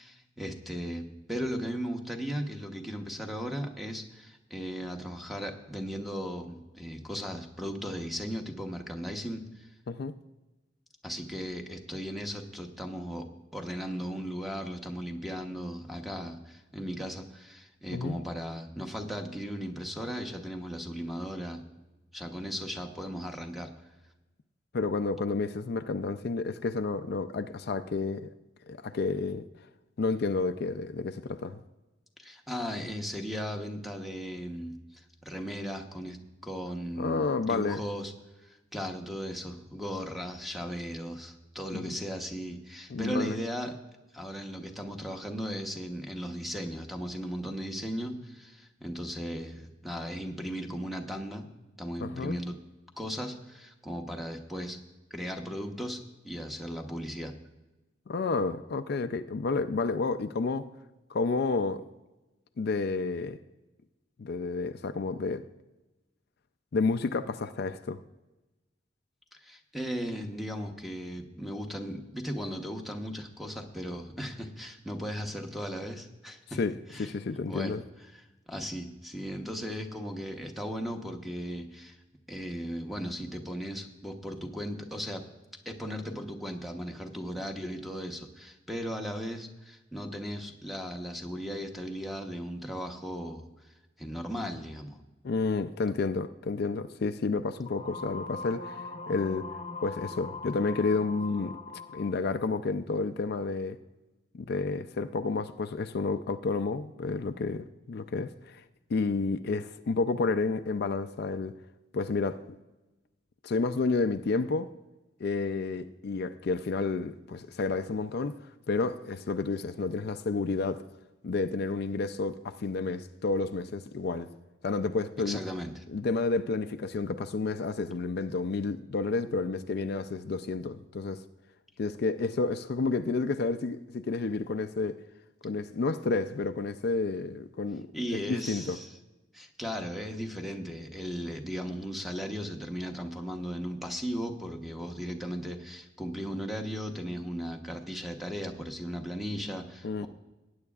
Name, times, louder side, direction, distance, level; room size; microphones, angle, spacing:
voice 1, 0.0-9.7 11.0-13.3 13.5-21.6 22.1-23.7 32.2-37.2 37.5-38.1 38.4-43.7 44.1-51.5 51.8-52.6 53.0-54.8 55.1-57.3 69.3-76.6 76.9-77.1 77.5-77.7 78.1-78.2 78.5-81.9 82.3-85.2 85.6-93.4 94.0-95.0 125.2-125.8 137.9-138.9 139.3-150.1, equal, ahead, 0.9 m, -37 dB
voice 2, 24.7-28.3 28.7-29.5 30.0-31.6 37.0-37.8 41.7-41.9 42.9-43.4 52.0-52.4 58.1-60.7 61.1-61.8 62.6-63.4 64.2-65.5 66.7-68.0 76.6-76.7 77.0-77.8 95.2-99.5 99.8-101.6 101.9-103.8 104.3-108.6 108.9-111.5 111.9-112.6 113.4-114.7 115.2-118.4 118.7-120.8 121.2-124.3 124.6-125.4 125.9-131.2 131.8-135.0 135.4-138.8 149.8-150.1, left 3 dB, 55° left, 0.4 m, -30 dB
sound 1, 97.7-102.2, left 3 dB, 35° left, 0.9 m, -41 dB
19.0 x 9.4 x 2.4 m
head